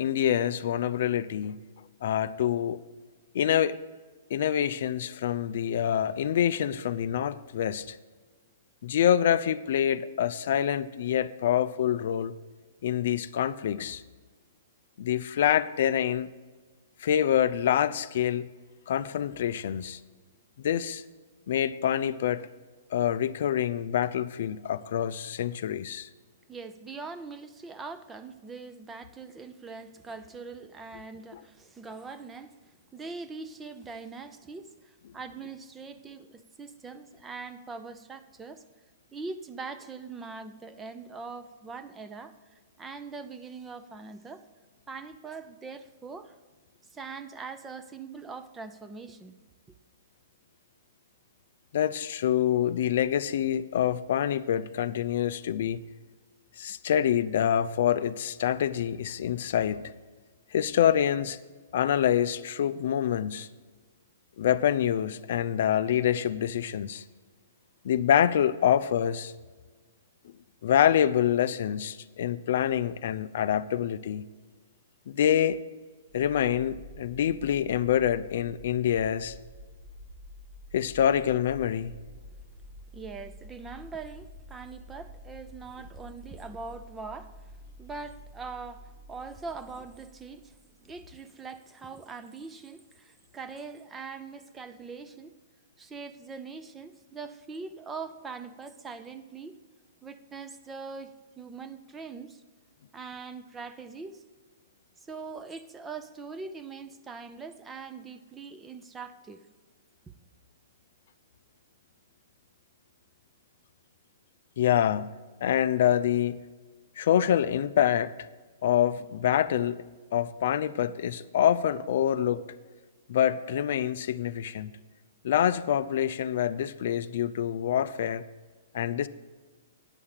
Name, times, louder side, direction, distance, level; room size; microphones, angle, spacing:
voice 1, 0.0-1.6 2.0-2.8 3.3-3.8 4.3-8.0 8.8-12.3 12.8-14.0 15.0-16.3 17.0-18.5 18.9-20.0 20.6-21.0 21.5-22.5 22.9-26.1 51.7-55.8 56.6-59.9 60.5-61.4 61.7-63.5 64.4-67.0 67.8-69.3 70.6-74.2 75.1-75.6 76.1-79.4 80.7-81.9 114.6-115.1 115.4-116.4 117.0-118.1 118.6-119.8 120.1-122.4 123.1-124.7 125.2-128.2 128.7-129.1, left 10 dB, 65° left, 0.4 m, -26 dB
voice 2, 26.5-38.6 39.1-44.4 44.9-46.3 46.9-49.3 82.9-87.3 87.8-95.3 95.8-99.6 100.0-102.4 102.9-104.2 105.0-109.4, right 4 dB, 15° right, 0.6 m, -42 dB
Low freq rumble, 76.1-90.9, equal, 60° right, 2.3 m, -49 dB
9.8 x 5.6 x 6.6 m
hypercardioid pair, 135°, 0 cm